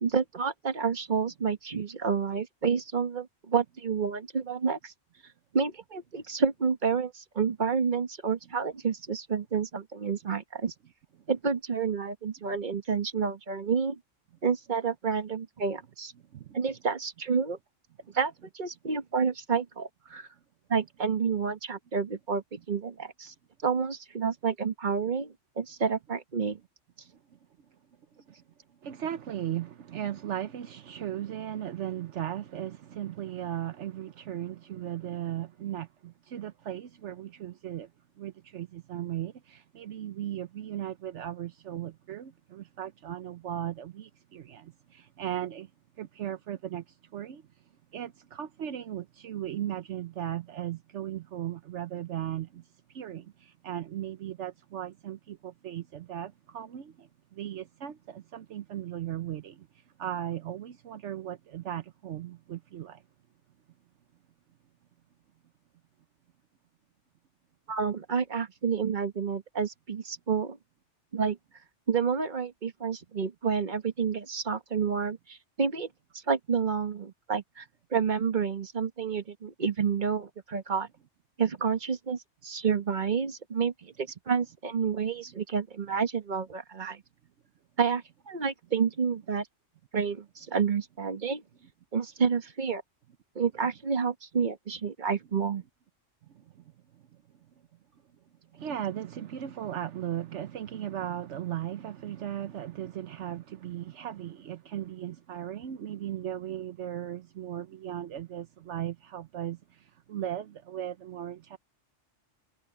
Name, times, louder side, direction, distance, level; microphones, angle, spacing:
voice 1, 0.0-4.9 5.5-10.7 11.3-14.0 14.4-16.1 16.5-17.6 18.1-20.3 20.7-23.3 23.6-26.6 67.7-70.6 71.1-71.4 71.9-75.9 76.3-77.6 77.9-80.9 81.4-87.0 87.8-89.5 89.9-91.4 91.9-92.8 93.3-95.6, right 6 dB, 40° right, 1.5 m, -29 dB
voice 2, 28.8-37.9 38.2-45.7 46.0-46.8 47.1-47.4 47.9-52.6 52.9-59.7 60.0-63.0 98.5-109.6 110.1-111.6, right 11 dB, 75° right, 1.1 m, -37 dB
omnidirectional pair, 1.2 m